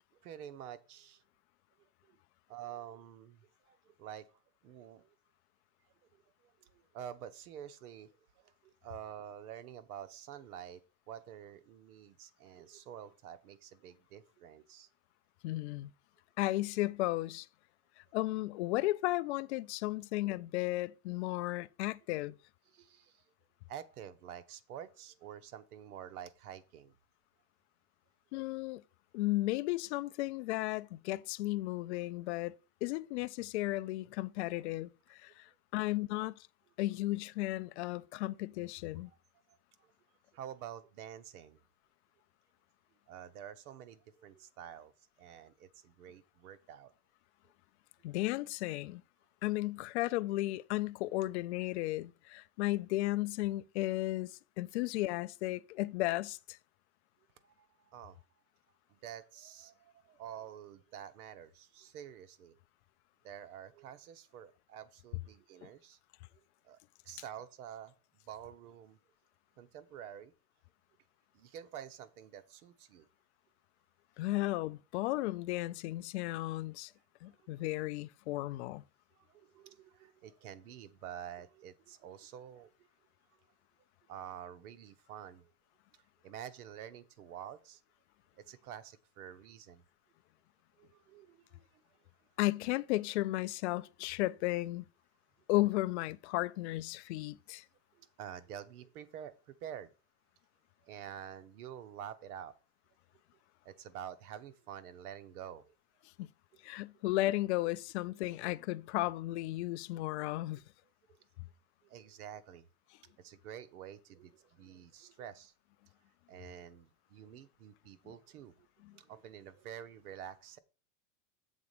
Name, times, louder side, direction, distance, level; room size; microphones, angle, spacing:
voice 1, 0.2-1.2 2.0-2.2 2.5-5.1 6.4-10.8 11.1-14.9 22.7-23.2 23.7-26.9 39.1-39.2 39.8-39.9 40.3-41.6 43.1-44.9 45.2-46.9 57.4-58.2 58.9-62.6 63.2-66.0 66.6-66.8 67.0-67.9 68.3-69.0 69.6-70.3 71.3-73.1 77.2-77.5 79.2-82.7 84.1-85.5 86.2-87.8 88.3-89.8 90.8-91.8 97.9-99.9 100.8-102.5 103.6-105.7 111.8-112.7 113.0-115.5 116.3-118.7 118.9-120.6, right 10 dB, 65° right, 1.0 m, -48 dB
voice 2, 15.4-15.9 16.4-17.5 18.0-22.4 28.3-28.8 29.1-32.5 32.8-36.3 36.8-39.1 48.0-49.0 49.4-56.6 65.6-65.7 74.2-76.9 77.2-78.8 92.4-94.8 95.5-97.6 106.2-106.3 106.6-110.6 118.8-119.0, left 18 dB, 50° left, 0.4 m, -34 dB
7.2 x 4.0 x 6.6 m
supercardioid pair, 135°, 47 cm